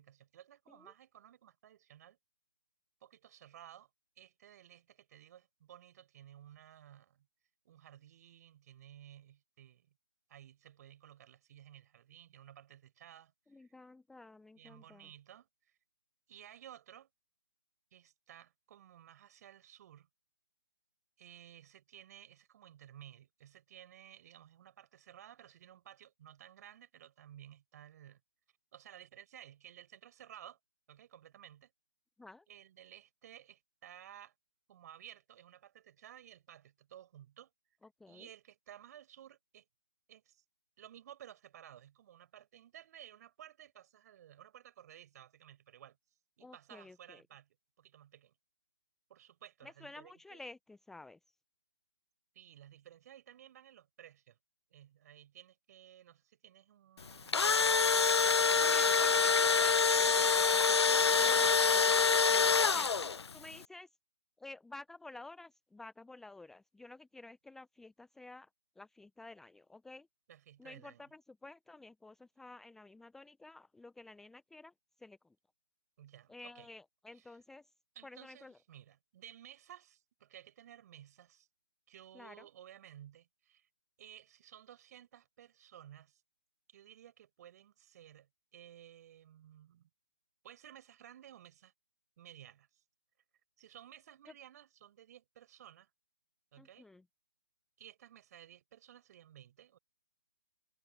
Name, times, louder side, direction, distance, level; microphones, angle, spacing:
voice 1, 0.0-2.2 3.0-3.9 4.2-7.3 7.7-9.9 10.3-13.3 13.6-13.7 14.6-15.5 16.3-17.1 17.9-20.1 21.2-28.2 28.7-30.6 30.9-31.7 32.5-34.3 34.7-37.5 38.1-39.6 40.1-40.4 40.8-46.0 46.4-47.5 47.8-48.3 49.1-50.4 52.3-54.4 54.7-57.5 58.1-59.2 70.3-71.0 76.0-76.7 77.1-77.4 78.0-81.5 81.9-83.7 84.0-86.2 86.7-89.9 90.4-91.7 92.2-92.8 93.6-95.9 96.5-96.9 97.8-99.8, right 11 dB, 40° right, 5.4 m, -56 dB
voice 2, 13.5-15.1 32.2-32.4 38.0-38.3 46.4-47.2 49.6-51.2 58.6-62.0 62.3-62.9 63.3-63.9 64.4-68.5 68.8-70.1 70.6-74.7 75.0-75.2 76.3-77.7 78.0-78.5 82.1-82.5 96.6-97.0, left 2 dB, 5° left, 0.8 m, -52 dB
Engine / Drill, 57.1-63.3, left 5 dB, 75° left, 0.5 m, -26 dB
figure-of-eight pair, 140°, 14 cm